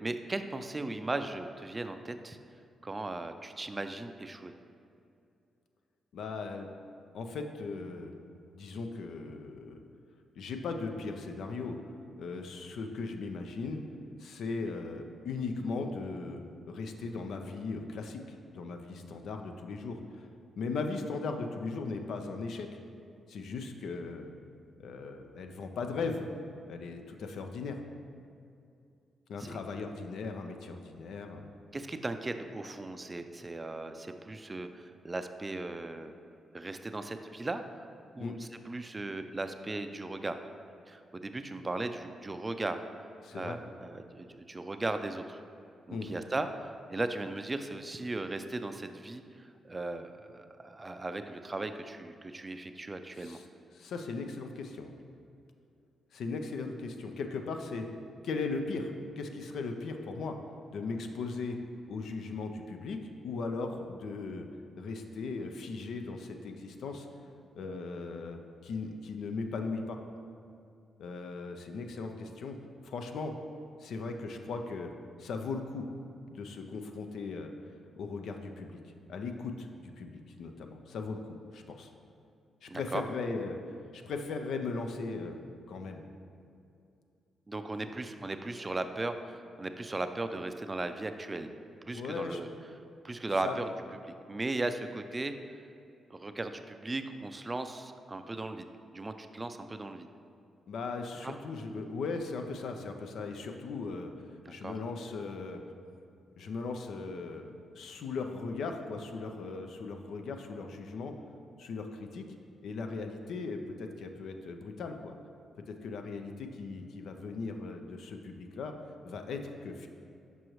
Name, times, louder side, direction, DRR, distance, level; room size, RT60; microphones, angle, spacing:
voice 1, 0.0-2.4 2.8-4.5 29.4-29.6 31.7-36.1 36.5-37.6 38.1-40.4 40.9-42.8 43.3-45.4 45.9-53.4 82.7-83.0 87.5-91.5 91.8-92.5 93.0-93.7 94.0-95.3 96.1-98.7 98.9-100.1 101.2-101.4 104.4-104.7, right 2 dB, 25° right, 8 dB, 0.4 m, -37 dB
voice 2, 6.1-6.7 7.1-8.1 8.5-9.8 10.4-11.8 12.2-13.8 14.2-20.2 20.6-22.7 23.3-24.3 24.8-26.3 26.7-27.8 29.3-31.5 38.2-38.4 43.2-43.6 45.9-46.1 53.2-53.5 53.7-54.9 56.1-57.9 58.2-60.4 60.7-61.6 61.9-63.0 63.2-64.5 64.8-67.1 67.6-70.0 71.0-72.6 72.8-73.3 73.8-74.9 75.2-75.9 76.3-77.5 78.0-78.8 79.1-81.9 82.6-83.6 83.9-85.4 85.7-86.1 91.9-92.4 93.4-93.6 100.7-104.1 104.5-105.6 106.4-111.1 111.6-112.3 112.6-115.2 115.7-118.7 119.0-119.9, left 4 dB, 75° left, 5 dB, 0.5 m, -38 dB
6.1 x 5.4 x 3.0 m, 2.5 s
supercardioid pair, 60°, 0 cm